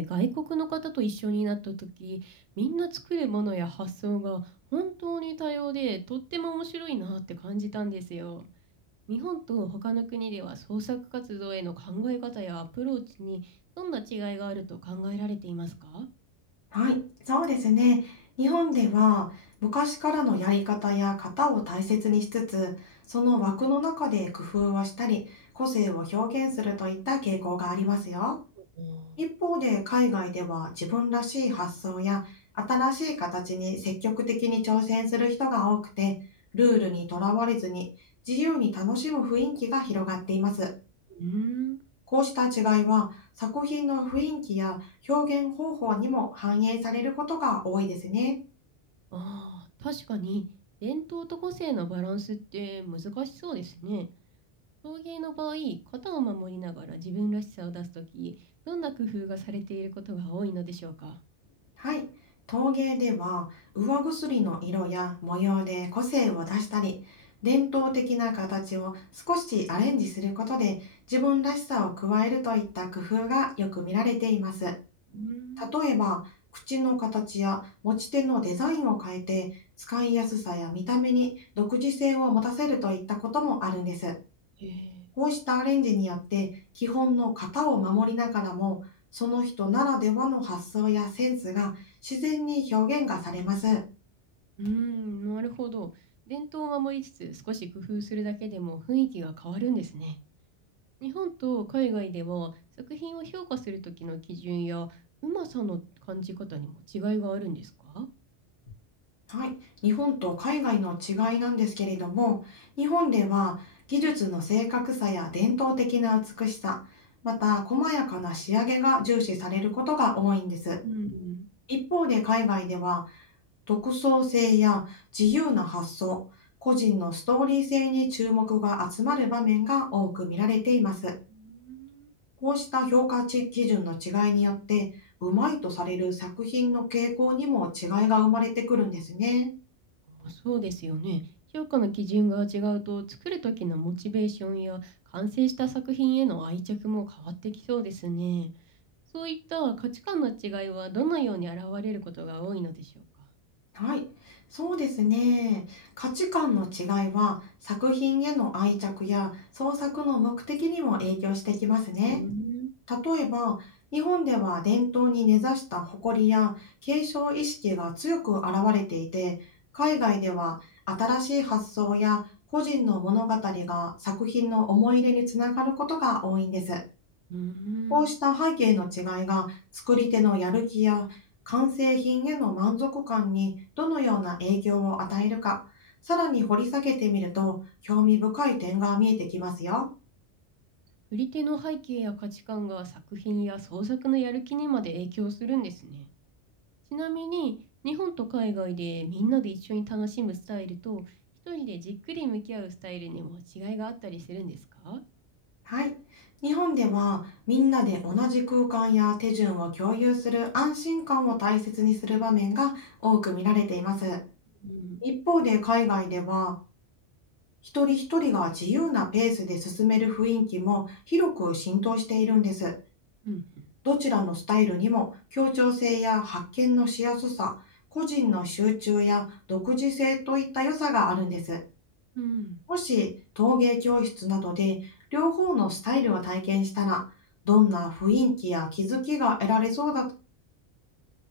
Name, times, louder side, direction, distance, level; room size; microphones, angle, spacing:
voice 1, 0.0-4.4 4.7-8.5 9.1-13.4 13.8-16.1 23.3-23.6 28.8-29.2 41.1-41.8 49.1-50.4 50.8-54.0 54.8-55.8 56.0-58.3 58.7-61.2 75.1-75.7 84.6-85.1 94.6-95.9 96.3-100.2 101.0-102.5 102.9-104.9 105.2-105.8 106.1-108.1 120.8-121.5 131.4-132.1 140.1-141.2 141.5-148.5 149.1-153.0 162.1-162.7 177.3-178.1 191.1-196.1 196.9-197.5 197.8-201.0 201.5-205.0 214.6-215.0 223.2-223.7 232.2-232.6, right 5 dB, 80° right, 0.9 m, -31 dB
voice 2, 16.7-19.3 19.6-22.7 23.1-25.2 25.5-28.4 29.2-32.3 32.6-36.2 36.5-37.9 38.3-40.7 42.1-44.8 45.0-48.4 61.8-62.1 62.5-63.4 63.7-67.0 67.4-69.0 69.3-70.8 71.1-74.7 75.6-76.2 76.7-79.5 79.9-84.1 85.2-86.5 86.7-88.8 89.1-91.7 92.0-93.8 109.3-109.5 109.8-113.5 113.9-116.8 117.2-120.8 121.7-123.0 123.7-126.2 126.6-131.2 132.4-134.9 135.2-139.5 153.7-154.1 154.5-157.4 157.6-162.2 162.9-163.6 163.9-169.4 169.7-170.6 170.9-172.2 172.5-176.8 177.9-179.5 179.9-181.1 181.5-185.6 186.1-187.6 187.8-189.9 205.7-206.0 206.4-214.2 215.0-216.5 217.7-222.7 223.8-227.5 227.9-229.2 229.5-231.6 232.7-233.1 233.4-234.8 235.1-237.0 237.4-240.1, left 5 dB, 75° left, 1.7 m, -26 dB
4.9 x 3.0 x 2.7 m
omnidirectional pair, 1.2 m